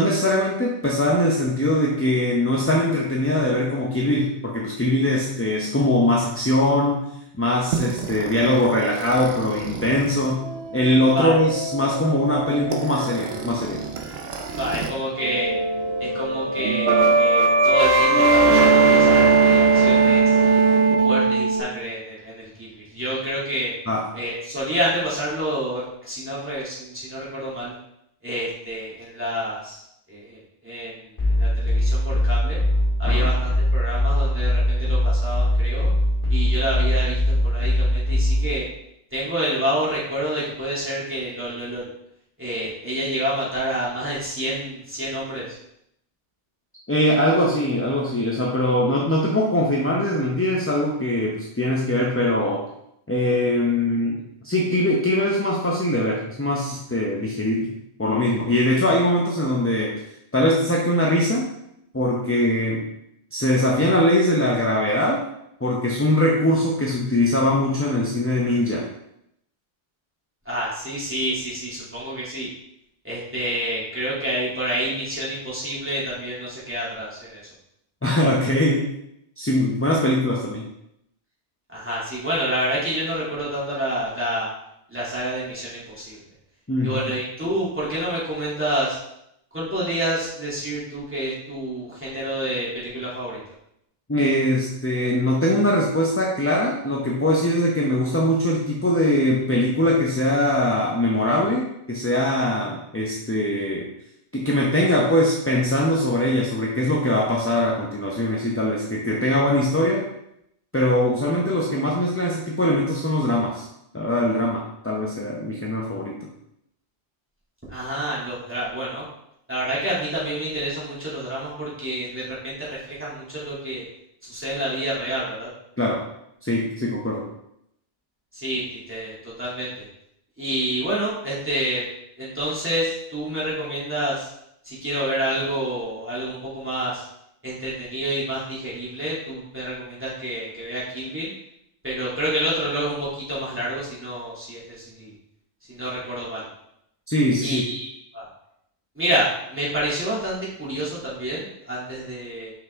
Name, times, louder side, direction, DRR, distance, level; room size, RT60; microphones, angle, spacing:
voice 1, 0.0-7.0 7.4-10.4 10.7-13.9 23.9-24.1 33.1-33.3 46.9-52.6 53.1-57.7 58.0-60.0 60.3-61.5 61.9-62.9 63.3-65.2 65.6-68.9 78.0-78.9 79.4-80.7 86.7-87.0 94.1-103.9 104.3-110.1 110.7-113.7 113.9-116.3 125.8-126.0 126.4-127.3 147.1-147.6, left 1 dB, 15° left, -2 dB, 0.6 m, -21 dB
sound 1, 7.7-14.9 15.2-21.6, right 4 dB, 60° right, 0.9 m, -20 dB
voice 2, 14.6-15.6 16.0-20.6 21.0-23.7 24.1-27.7 28.2-29.8 30.1-30.9 31.3-32.6 33.0-35.9 36.3-38.7 39.1-41.9 42.4-45.6 70.4-72.5 73.0-77.4 81.7-84.5 84.9-86.2 86.8-89.0 89.5-93.4 117.7-119.0 119.5-123.8 124.2-125.5 128.3-129.9 130.4-131.8 132.2-134.3 134.6-137.0 137.4-141.3 141.8-145.1 145.7-146.4 147.4-148.2 149.0-152.5, right 1 dB, 10° right, -9 dB, 2.8 m, -28 dB
sound 2, 31.2-38.5, left 1 dB, 45° left, 2.2 m, -21 dB
5.8 x 5.6 x 3.5 m, 0.77 s
omnidirectional pair, 1.2 m